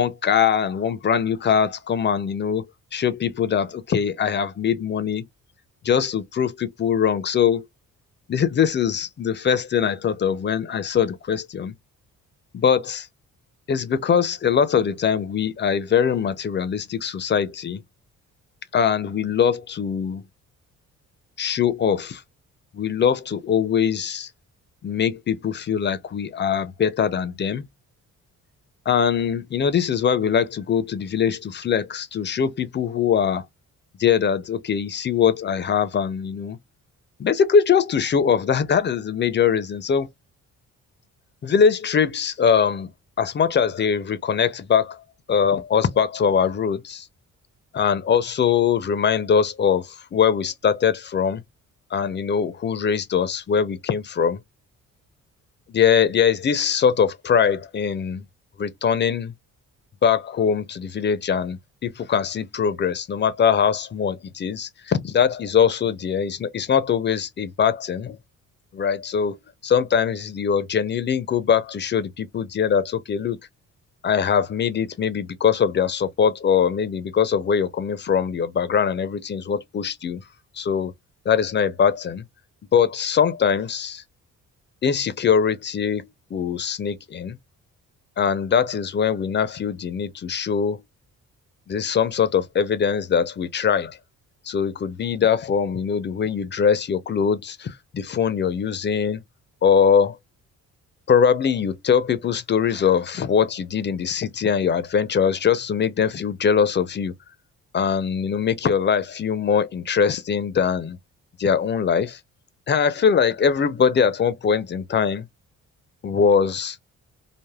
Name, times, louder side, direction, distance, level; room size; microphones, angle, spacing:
voice 1, 0.0-2.6 2.9-5.2 5.8-7.6 8.3-11.7 12.5-13.1 13.7-17.8 18.7-20.2 21.4-22.2 22.7-24.3 24.8-27.6 28.9-33.5 34.0-36.6 37.2-40.1 41.4-42.9 43.2-45.0 45.3-47.1 47.7-51.4 51.9-54.4 55.7-58.2 58.6-59.3 60.0-68.2 68.7-69.3 69.6-73.4 74.0-80.2 80.6-80.9 81.3-82.2 82.7-84.0 84.8-86.1 86.3-87.4 88.2-90.8 91.7-94.0 94.5-99.2 99.6-100.2 101.1-107.1 107.7-111.0 111.4-112.2 112.7-115.3 116.0-116.8, left 7 dB, 35° left, 0.4 m, -22 dB
3.3 x 2.0 x 2.2 m
cardioid pair, 80°, 33 cm